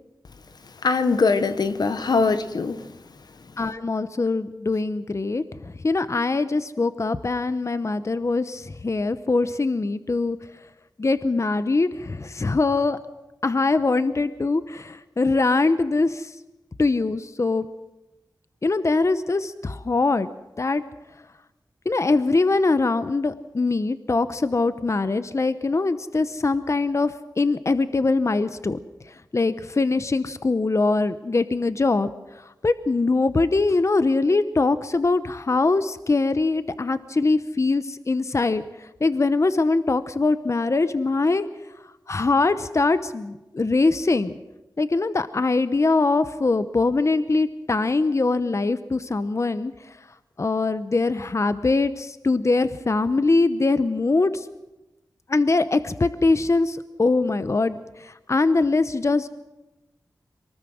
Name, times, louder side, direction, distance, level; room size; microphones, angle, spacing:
voice 1, 0.8-2.9, left 4 dB, 75° left, 1.1 m, -22 dB
voice 2, 3.6-10.4 11.0-13.0 13.4-16.3 16.8-17.7 18.6-20.3 20.6-20.8 21.8-28.8 29.1-32.1 32.4-41.5 42.1-44.3 44.8-49.9 50.4-54.5 55.3-59.3, left 3 dB, 45° left, 0.8 m, -22 dB
23.5 x 19.5 x 6.3 m
wide cardioid pair, 60°, 7 cm